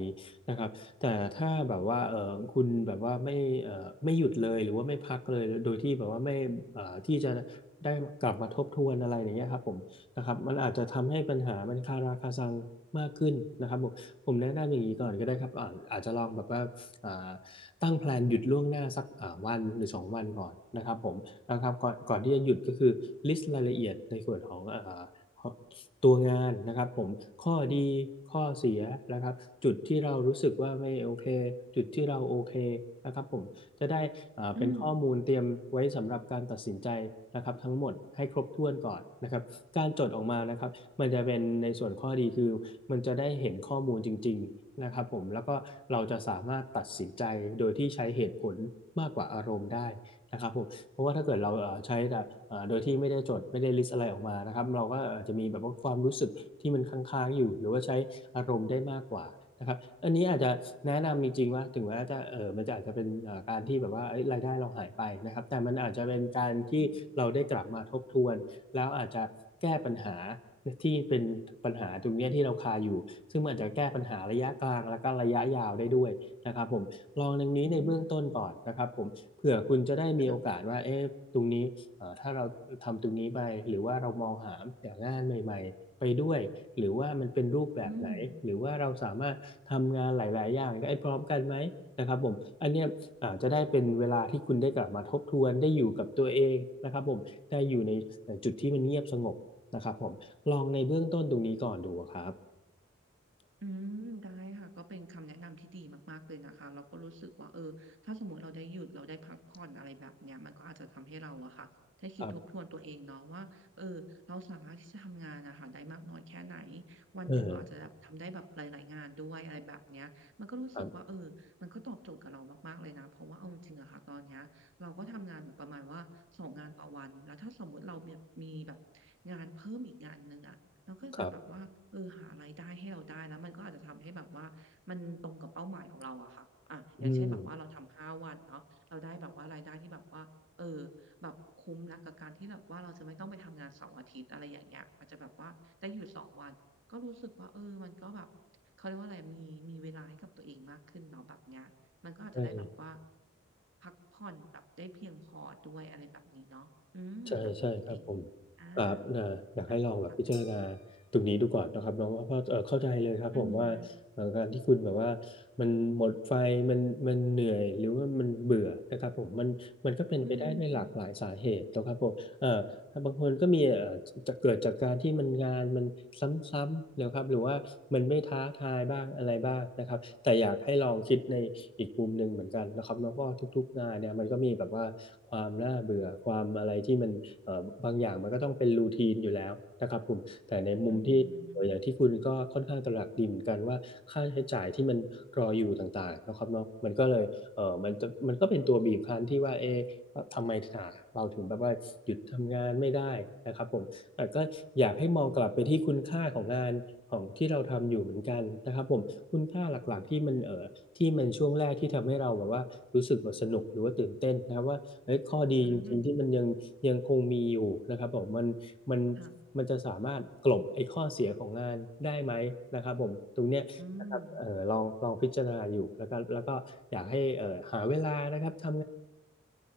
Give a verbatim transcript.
นะครับแต่ถ้าแบบว่าเอ่อคุณแบบว่าไม่เอ่อไม่หยุดเลยหรือว่าไม่พักเลยโดยที่แบบว่าไม่อ่าที่จะได้กลับมาทบทวนอะไรอย่างเงี้ยครับผมนะครับมันอาจจะทำให้ปัญหามันคาราคาซังมากขึ้นนะครับผมผมแนะนำอย่างงี้ก่อนก็ได้ครับอ่าอาจจะลองแบบว่าอ่าตั้งแพลนหยุดล่วงหน้าสักอ่าวันหรือสองวันก่อนนะครับผมนะครับก่อนก่อนที่จะหยุดก็คือลิสต์รายละเอียดในส่วนของอ่า ตัวงานนะครับผมข้อดีข้อเสียนะครับจุดที่เรารู้สึกว่าไม่โอเคจุดที่เราโอเคนะครับผมจะได้อ่าเป็นข้ออืมมูลเตรียมไว้สำหรับการตัดสินใจนะครับทั้งหมดให้ครบถ้วนก่อนนะครับการจดออกมานะครับมันจะเป็นในส่วนข้อดีคือมันจะได้เห็นข้อมูลจริงๆนะครับผมแล้วก็เราจะสามารถตัดสินใจโดยที่ใช้เหตุผลมากกว่าอารมณ์ได้นะครับผมเพราะว่าถ้าเกิดเราเอ่อใช้แต่อ่าโดยที่ไม่ได้จดไม่ได้ลิสต์อะไรออกมานะครับเราก็อาจจะมีแบบว่าความรู้สึกที่มันค้างๆอยู่หรือว่าใช้อารมณ์ได้มากกว่านะครับอันนี้อาจจะแนะนำจริงๆว่าถึงแม้จะเอ่อมันจะอาจจะเป็นอ่าการที่แบบว่าเฮ้ยรายได้เราหายไปนะครับแต่มันอาจจะเป็นการที่เราได้กลับมาทบทวนแล้วอาจจะแก้ปัญหาที่เป็นปัญหาตรงเนี้ยที่เราคาอยู่ซึ่งมันอาจจะแก้ปัญหาระยะกลางแล้วก็ระยะยาวได้ด้วยนะครับผมลองตรงนี้ในเบื้องต้นก่อนนะครับผมเผื่อคุณจะได้มีโอกาสว่าเอ๊ะตรงนี้เอ่อถ้าเราทำตรงนี้ไปหรือว่าเรามองหาแต่งานใหม่ๆไปด้วยหรือว่ามันเป็นรูปแบอืบไหนมหรือว่าเราสามารถทำงานหลายๆอย่างได้พร้อมกันไหมนะครับผมอันเนี้ยอ่าจะได้เป็นเวลาที่คุณได้กลับมาทบทวนได้อยู่กับตัวเองนะครับผมได้อยู่ในเอ่อจุดที่มันเงียบสงบนะครับผมลองในเบื้องต้นตรงนี้ก่อนดูอะครับอืมได้ค่ะก็เป็นคำแนะนำที่ดีมากๆเลยนะคะเราก็รู้สึกว่าเออถ้าสมมุติเราได้หยุดเราได้พักผ่อนอะไรแบบเนี้ยมันก็อาจจะทำให้เราอะค่ะได้คิดทบทครับวนตัวเองเนาะว่าเออเราสามารถที่จะทำงานอะค่ะได้มากน้อยแค่ไหนวันหนึ่งเราอาจจะเออแบบทำได้แบบหลายๆงานด้วยอะไรแบบเนี้ยมันก็รู้ครับสึกว่าเออมันก็ตอบโจทย์กับเรามากๆเลยนะเพราะว่าเอาจริงๆอะค่ะตอนเนี้ยเราก็ทำงานแบบประมาณว่าสองงงานต่อวันแล้วถ้าสมมุติเราแบบมีแบบงานเพิ่มอีกงานหนึ่งอะ เราก็ครับจะแบบว่าเออหารายได้ให้เราได้แล้วมันก็อาจจะทำให้แบบว่ามันตรงกับเป้าหมายของเราอะค่ะอาออืย่างเช่นแบบว่ามเราทำห้าวันเนาะเราได้แบบว่ารายได้ที่แบบว่าเออแบบคุ้มแล้วกับการที่แบบว่าเราจะไม่ต้องไปทำงานเสาร์อาทิตย์อะไรอย่างเงี้ยมันจะแบบว่าได้หยุดสองวันก็รู้สึกว่าเออมันก็แบบเขาเรียกว่าอะไรมีมีเวลาให้กับตัวเองมากขึ้นเนาะแบบเนี้ยมันก็อาจจะได้แบบใช่ ว่าพักผ่อนแบบได้เพียงพอด้วยอะไรแบบนี้เนาะอืมใช่ใช่โอเคครับผมอาครับเอ่ออยากให้ลองแบบพิจารณาตรงนี้ดูก่อนนะครับเนาะเพราะเอ่อเข้าใจเลยครับอืผมว่ามเอ่อการที่คุณแบบว่ามันหมดไฟมันมันเหนื่อยหรือว่ามันเบื่อนะครับผมมันมันก็เป็นอืไปได้ด้วยหลากหมลายสาเหตุนะครับผมเอ่อบางคนก็มีเอ่อจะเกิดจากการที่มันงานมันซ้ำๆนะครับหรือว่ามันไม่ท้าทายบ้างอะไรบ้างนะครับแต่อยากให้ลองคิดในอีกมุมหนึ่งเหมือนกันนะครับแล้วก็ทุกๆงานเนี่ยมันก็มีแบบว่าความน่าเบื่อความอะไรที่มัน เอ่อบางอย่างมันก็ต้องเป็น routine อยู่แล้วนะครับผมแต่ในอืมุมที่เอ่อมอย่างที่คุณก็ค่อนข้างตระหนักดีเหมือนกันว่าค่าใช้จ่ายที่มันรออยู่ต่างๆนะครับเนาะมันก็เลยเอ่อมันจะมันก็เป็นตัวบีบคั้นที่ว่าเอ๊ว่าทำไมอ่าเราถึงแบบว่าหยุดทำงานไม่ได้นะครับผมแต่ก็อยากให้มองกลับไปที่คุณค่าของงานของที่เราทำอยู่เหมือนกันนะครับผมคุณค่าหลักๆที่มันเอ่อที่มันช่วงแรกที่ทำให้เราแบบว่ารู้สึกแบบสนุกหรือว่าตื่นเต้นนะครับว่า เฮ้ยข้อดีจริงๆที่มันยังยังคงมีอยู่นะครับผมมันมันค่ะมันจะสามารถกลบไอ้ข้อเสียของงานได้ไหมนะครับผมตรงเนี้ยอืนะคมรับเอ่อลองลองพิจารณาอยู่แล้วก็แล้วก็อยากให้เอ่อหาเวลานะครับทำ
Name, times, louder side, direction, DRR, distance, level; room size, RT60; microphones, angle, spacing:
voice 1, 0.0-9.8 10.2-12.7 12.9-23.0 23.2-25.1 25.4-33.5 33.8-39.4 39.7-44.5 44.8-48.7 49.0-50.0 50.3-56.3 56.6-68.4 68.7-69.3 69.6-70.4 70.6-76.2 76.4-79.1 79.4-81.7 82.0-85.7 86.0-86.5 86.8-91.7 92.0-92.9 93.2-99.4 99.7-100.2 100.5-102.3 112.2-112.3 117.3-117.6 120.8-120.9 131.1-131.3 137.0-137.5 152.3-152.6 157.3-158.3 158.8-160.8 161.1-163.8 164.2-172.7 172.9-174.0 174.3-191.2 191.5-197.3 197.6-199.9 200.1-201.8 202.1-206.8 207.1-209.0 209.3-210.7 211.0-212.7 212.9-214.8 215.1-219.2 219.5-223.8 224.1-228.8, left 1 dB, 25° left, 12 dB, 1.2 m, -31 dB
voice 2, 34.5-35.0 66.4-67.0 77.6-78.4 80.2-80.4 87.8-88.3 103.6-111.7 112.0-130.6 130.9-138.6 138.9-140.3 140.6-146.6 146.9-148.3 148.8-151.7 152.0-153.0 153.8-158.0 158.6-159.0 160.1-160.2 163.3-163.9 170.2-170.9 190.9-191.6 215.6-216.1 219.2-219.4 223.8-224.4, right 2 dB, 65° right, 8 dB, 2.6 m, -45 dB
sound 1, 160.3-161.8, left 6 dB, 80° left, 5.5 m, -57 dB
26.0 x 24.0 x 7.3 m, 0.90 s
head